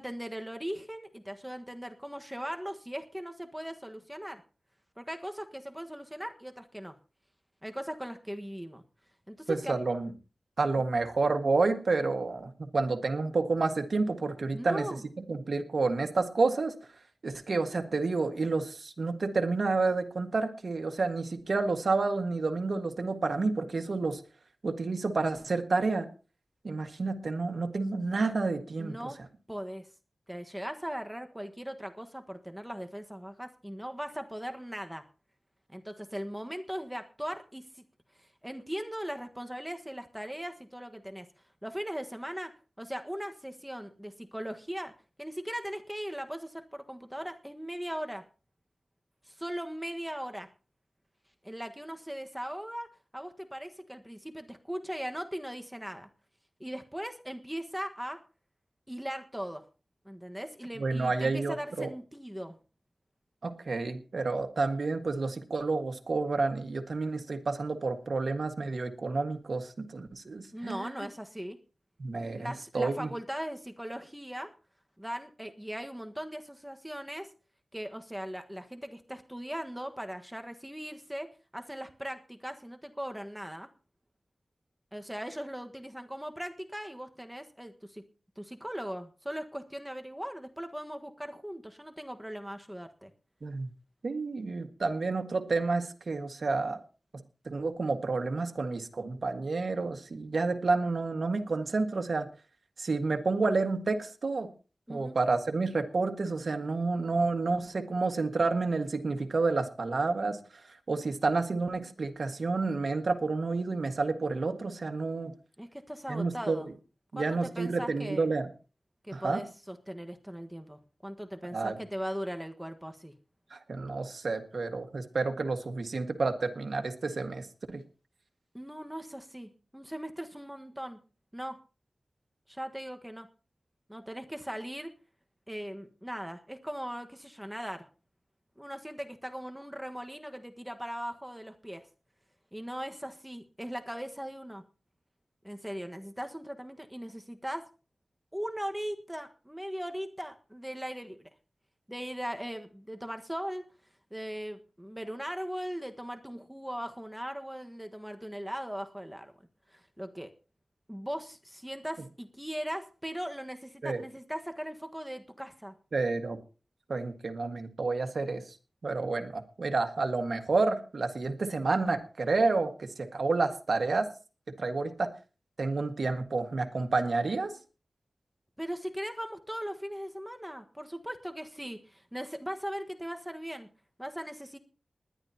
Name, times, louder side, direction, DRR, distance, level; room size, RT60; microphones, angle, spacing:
voice 1, 0.0-4.4 5.0-7.0 7.6-8.8 9.3-9.8 14.5-15.0 28.8-29.2 29.5-29.9 30.3-35.1 35.7-37.8 38.2-41.3 41.6-42.5 42.8-44.9 45.2-48.2 49.3-50.5 51.4-56.1 56.6-58.2 58.9-59.7 60.0-62.6 70.5-71.6 72.4-74.5 75.0-77.3 77.7-81.3 81.5-83.7 84.9-88.0 88.4-93.1 104.9-105.2 115.6-116.7 117.1-118.3 119.0-123.2 128.5-131.0 131.3-131.6 132.5-133.3 133.9-134.9 135.5-137.9 138.6-141.9 142.5-144.6 145.4-147.7 148.3-151.3 151.9-153.6 154.1-159.3 159.7-160.3 160.9-165.7 178.6-183.7 184.0-184.6, equal, 5° right, 5 dB, 1.5 m, -39 dB
voice 2, 9.5-10.1 10.6-14.9 15.2-16.7 17.2-24.2 24.6-26.1 26.6-29.0 60.8-61.9 63.4-70.9 72.0-73.1 93.4-93.7 94.0-96.8 97.4-102.3 102.8-104.5 104.9-110.4 110.9-115.3 116.1-116.6 117.1-118.5 119.1-119.4 121.5-121.8 123.5-127.8 163.8-164.0 165.9-166.4 166.9-168.4 168.8-174.1 174.6-175.1 175.6-177.5, right 3 dB, 75° right, 5 dB, 1.7 m, -30 dB
20.0 x 11.5 x 2.9 m, 0.34 s
wide cardioid pair, 50°, 0 cm